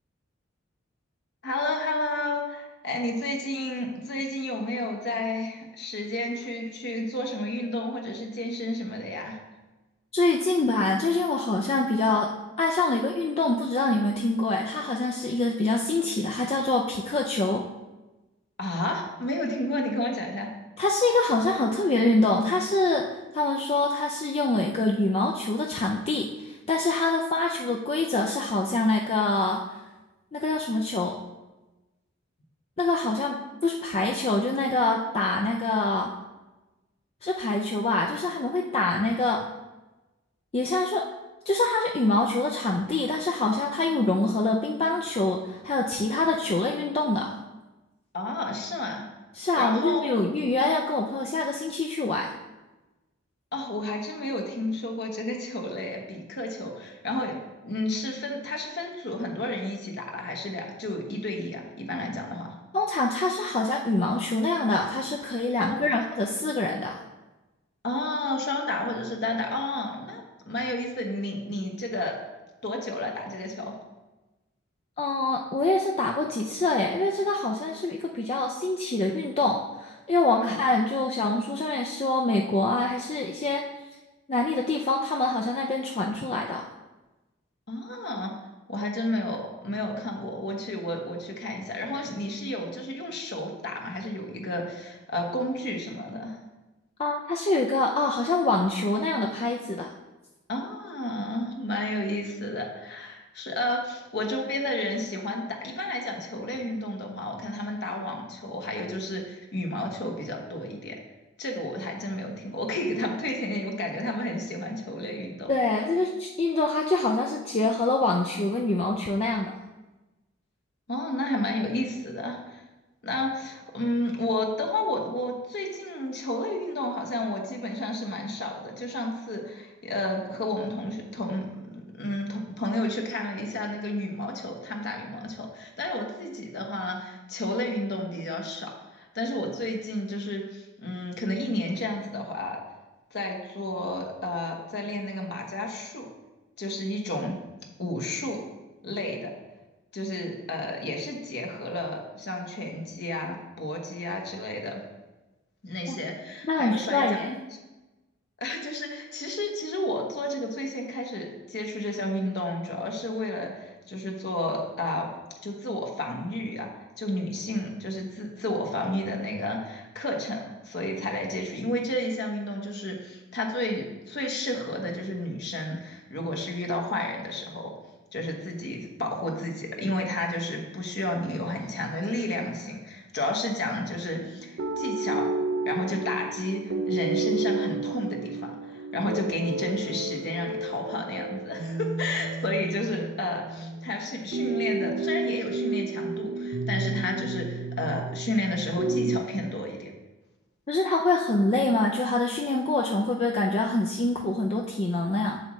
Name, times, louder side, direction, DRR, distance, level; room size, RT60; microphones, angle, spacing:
voice 1, 1.4-9.4 18.6-20.5 48.1-49.0 49.5-50.2 53.5-57.4 57.6-62.5 65.6-65.7 67.8-72.2 72.6-73.8 80.3-80.6 87.7-88.3 88.7-96.4 100.5-111.0 111.4-115.8 120.9-122.6 123.0-142.6 143.1-146.1 146.6-147.4 147.8-148.4 148.8-149.3 149.9-154.8 155.6-157.1 158.4-165.1 165.4-166.7 167.0-177.7 178.1-185.3 185.7-199.9, left 1 dB, 60° left, 2 dB, 1.1 m, -31 dB
voice 2, 10.1-12.3 12.6-17.7 20.8-23.1 23.3-29.8 30.3-31.2 32.8-36.1 37.2-39.5 40.5-41.1 41.5-47.4 49.3-52.3 62.7-67.0 75.0-83.6 84.3-86.6 97.0-99.9 115.5-119.5 155.9-156.0 156.4-157.4 200.7-205.4, left 2 dB, 30° left, 1 dB, 0.4 m, -25 dB
sound 1, 184.1-199.2, right 3 dB, 65° right, 0.5 m, -31 dB
7.6 x 7.5 x 3.1 m, 1.1 s
head